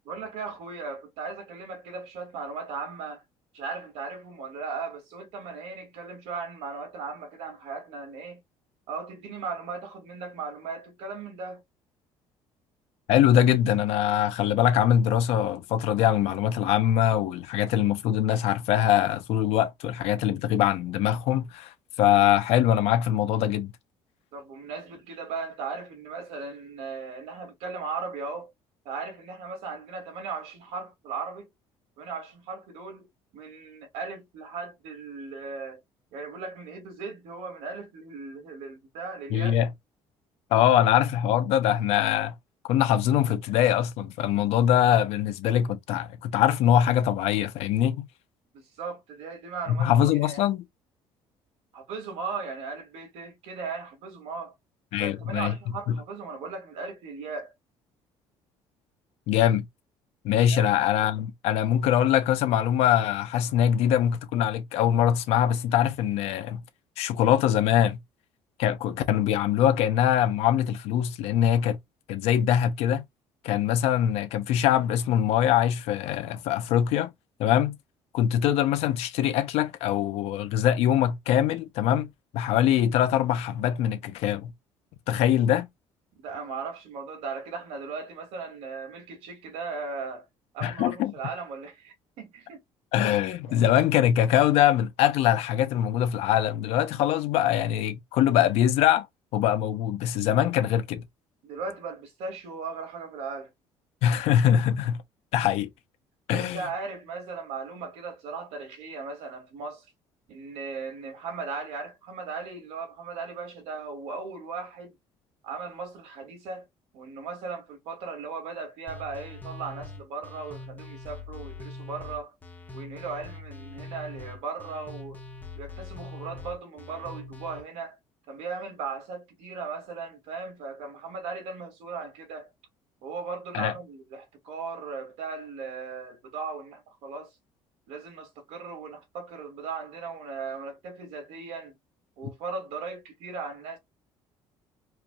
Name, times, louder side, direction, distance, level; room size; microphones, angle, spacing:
voice 1, 0.0-3.2 3.5-8.4 8.9-11.6 24.3-28.5 28.8-31.5 32.0-33.1 33.3-35.8 36.1-39.6 48.5-50.4 51.7-54.5 55.0-57.5 60.5-60.9 86.2-90.3 90.5-92.6 93.5-93.6 101.4-103.5 106.3-109.9 110.3-115.0 115.4-116.7 116.9-122.3 122.7-125.2 125.5-128.0 128.3-132.5 133.0-137.3 137.9-141.8 142.2-143.8, right 4 dB, 80° right, 2.3 m, -37 dB
voice 2, 13.1-23.7 39.3-39.7 40.5-42.3 42.7-48.1 49.7-50.6 54.9-55.5 55.9-56.0 59.3-59.7 60.2-66.6 67.0-68.0 68.6-71.8 72.1-73.0 73.4-77.1 77.4-77.8 78.1-82.1 82.3-84.5 85.1-85.7 90.6-91.1 92.9-99.1 99.3-101.0 104.0-105.0 105.3-105.7 106.3-106.6 133.5-133.7, left 10 dB, 75° left, 0.8 m, -23 dB
sound 1, 118.9-127.6, left 3 dB, 15° left, 1.0 m, -42 dB
4.6 x 2.7 x 2.3 m
cardioid pair, 155°, 11 cm